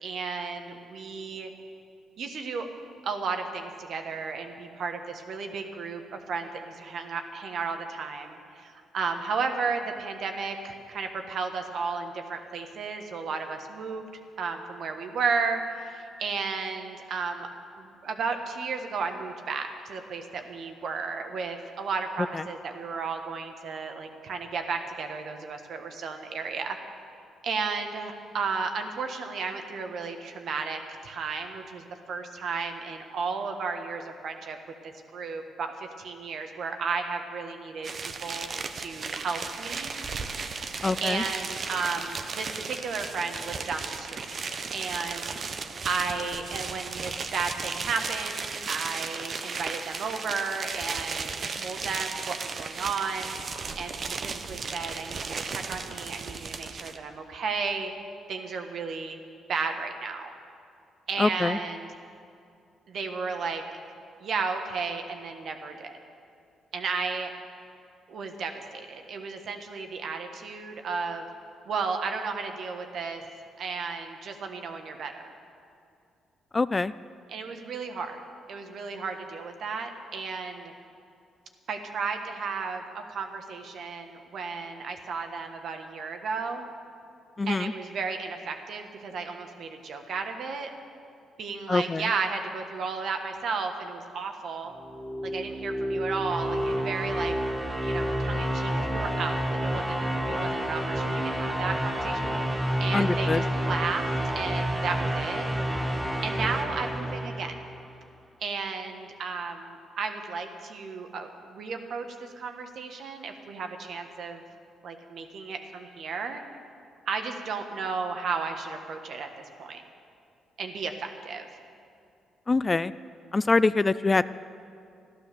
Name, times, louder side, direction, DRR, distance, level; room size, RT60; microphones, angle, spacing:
voice 1, 0.0-1.5 2.2-2.7 3.0-14.1 14.4-17.5 17.8-26.8 27.4-34.6 34.8-37.9 38.2-39.9 41.0-44.4 44.7-53.9 54.2-57.9 58.3-59.2 59.5-60.3 61.1-61.9 62.9-63.6 64.2-66.0 66.7-67.3 68.1-71.2 71.7-73.2 73.6-75.3 77.3-78.2 78.5-80.7 81.7-86.6 87.4-90.7 91.4-94.7 95.2-97.3 97.8-104.1 104.3-105.5 106.2-107.6 108.4-114.4 114.8-116.4 117.1-119.3 119.6-119.8 120.6-121.5, right 5 dB, 65° right, 5 dB, 1.5 m, -33 dB
sound 1, 37.8-57.0, right 4 dB, 45° right, 0.9 m, -35 dB
voice 2, 40.8-41.2 61.2-61.6 76.5-76.9 87.4-87.7 91.7-92.0 102.9-103.4 122.5-122.9 123.3-124.2, left 3 dB, 25° left, 16 dB, 0.3 m, -24 dB
sound 2, 94.7-107.9, equal, 10° right, 1.3 m, -29 dB
14.0 x 12.0 x 6.9 m, 2.5 s
cardioid pair, 90°, 0 cm